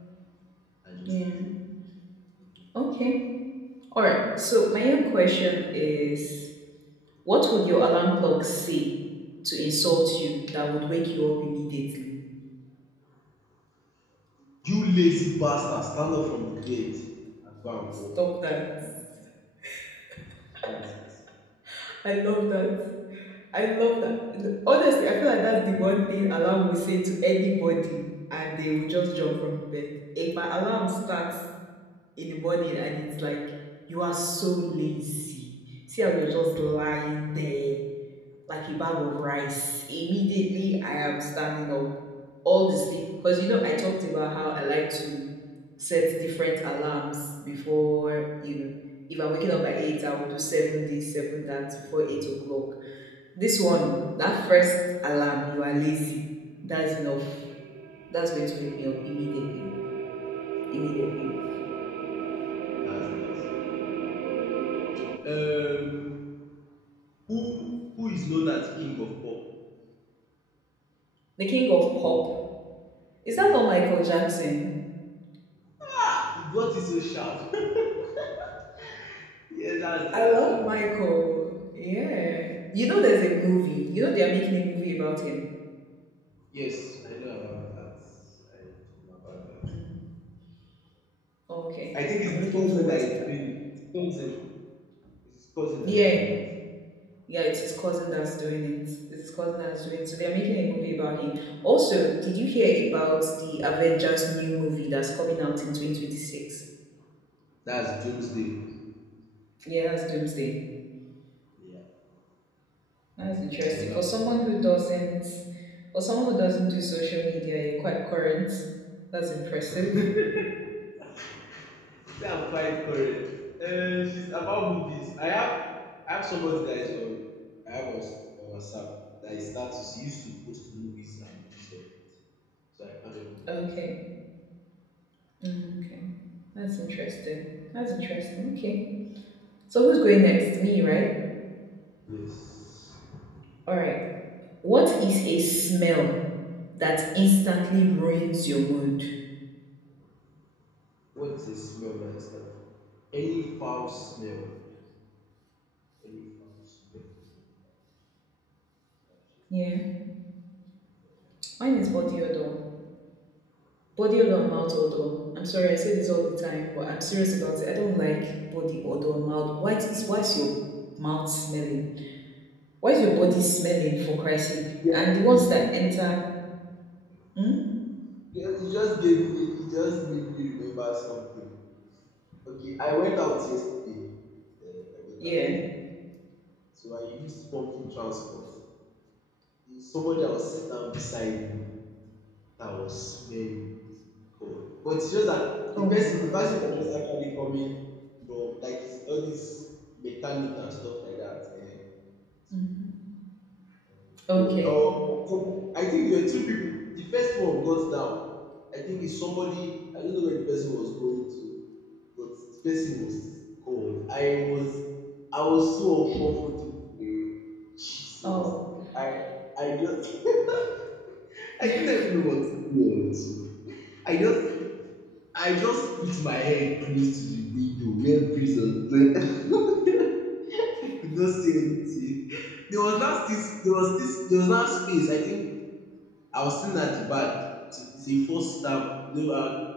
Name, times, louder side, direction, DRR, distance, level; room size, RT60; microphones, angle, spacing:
voice 1, 1.1-1.5 2.7-3.2 3.9-6.5 7.2-8.9 9.4-12.1 18.2-18.7 19.6-20.0 20.5-20.7 21.7-22.7 23.1-29.9 30.1-31.3 32.2-33.4 33.9-35.5 35.9-37.8 38.5-41.9 42.4-45.2 45.8-48.7 49.1-53.1 53.3-54.7 55.0-56.2 56.6-57.4 58.1-59.7 60.7-61.3 71.4-72.2 73.2-74.7 80.1-85.4 89.7-90.0 91.5-91.9 92.3-92.9 95.8-96.3 97.3-98.8 99.1-106.6 109.6-110.6 113.2-115.6 115.9-118.6 119.1-120.0 133.5-134.0 135.4-136.1 136.5-137.4 137.7-138.8 139.7-141.1 143.7-144.0 144.6-146.1 146.7-149.1 159.5-159.8 161.6-162.6 164.0-170.5 171.0-172.2 172.8-174.6 174.9-176.2 177.4-177.6 185.2-185.6 195.8-196.4 202.5-202.9 204.3-204.8 218.2-218.6 221.6-222.0, right 1 dB, 20° right, -1 dB, 1.3 m, -25 dB
voice 2, 14.6-17.1 17.4-18.1 20.2-20.3 20.7-20.8 48.4-48.5 51.9-52.0 62.8-63.5 65.0-66.2 67.3-67.7 68.0-69.4 73.3-73.4 75.8-80.6 86.5-87.9 88.5-88.7 89.0-89.7 91.9-93.6 93.9-94.4 95.6-96.2 107.7-108.7 111.6-111.8 113.6-114.3 119.7-120.7 121.0-123.3 123.6-125.6 126.1-127.2 127.7-128.1 128.4-128.9 129.2-131.8 132.8-133.6 142.1-143.4 151.2-152.5 153.1-154.5 156.0-156.2 156.9-157.0 174.8-175.1 175.3-175.5 175.9-176.0 178.3-181.5 182.5-184.0 184.6-185.4 186.8-188.5 189.7-191.6 192.6-193.7 194.4-197.8 198.3-199.6 200.0-201.8 204.3-208.2 208.7-211.6 212.2-212.3 212.6-213.2 213.7-214.8 215.3-216.7 217.0-217.3 217.8-218.5 218.9-219.2 219.6-224.6 225.3-230.1 230.5-235.4 236.3-237.4 237.7-239.6, left 1 dB, 20° left, -1 dB, 0.8 m, -29 dB
sound 1, 57.1-65.2, right 8 dB, 70° right, 0.4 m, -33 dB
8.8 x 5.0 x 3.6 m, 1.5 s
cardioid pair, 140°, 16 cm